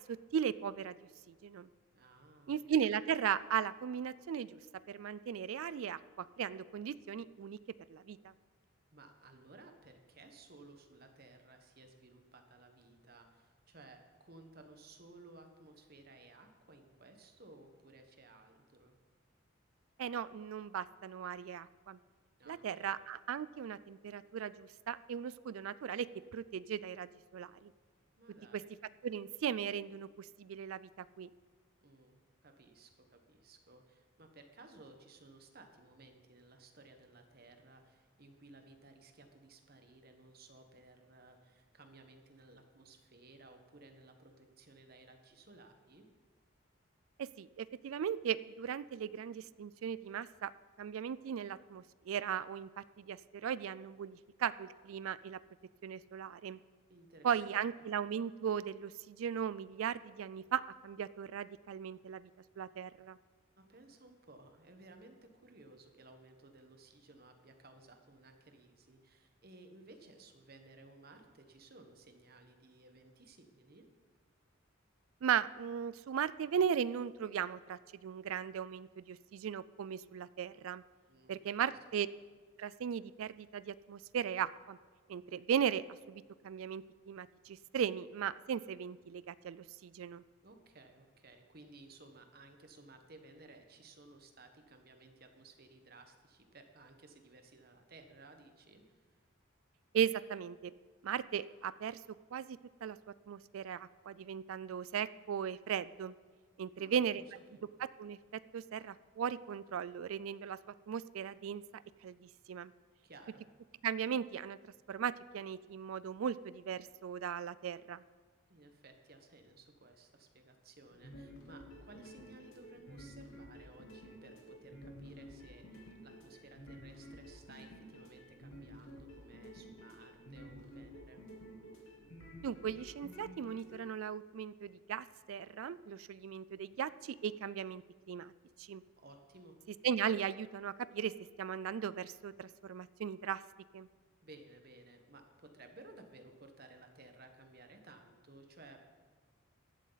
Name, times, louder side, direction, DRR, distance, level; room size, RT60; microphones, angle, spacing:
voice 1, 0.1-1.0 1.3-1.7 2.5-4.6 4.9-7.6 7.9-8.3 20.0-22.0 22.5-26.1 26.3-27.7 28.5-28.6 29.0-31.3 47.2-50.5 50.8-55.4 55.8-56.6 57.2-62.3 62.6-63.2 75.2-80.8 81.3-82.1 82.6-84.8 85.1-90.2 99.9-100.7 101.0-102.0 102.3-103.0 103.3-106.1 106.6-107.2 107.8-108.2 108.5-110.6 110.9-112.2 112.5-112.7 113.8-114.6 114.9-118.0 132.4-137.8 138.1-138.3 138.6-138.8 139.8-141.1 141.4-143.4 143.7-143.9, right 8 dB, 80° right, 17 dB, 0.4 m, -37 dB
voice 2, 1.9-2.9 8.9-19.0 22.4-23.0 28.2-28.7 31.8-46.1 56.9-57.7 63.6-73.9 81.1-81.7 90.4-98.8 106.8-107.2 107.5-107.8 113.0-113.5 118.5-131.2 139.0-139.6 144.2-148.9, right 2 dB, 45° right, 6 dB, 1.2 m, -58 dB
sound 1, 120.9-133.8, equal, 80° left, 2.9 m, -52 dB
15.0 x 12.0 x 4.0 m, 1.5 s
head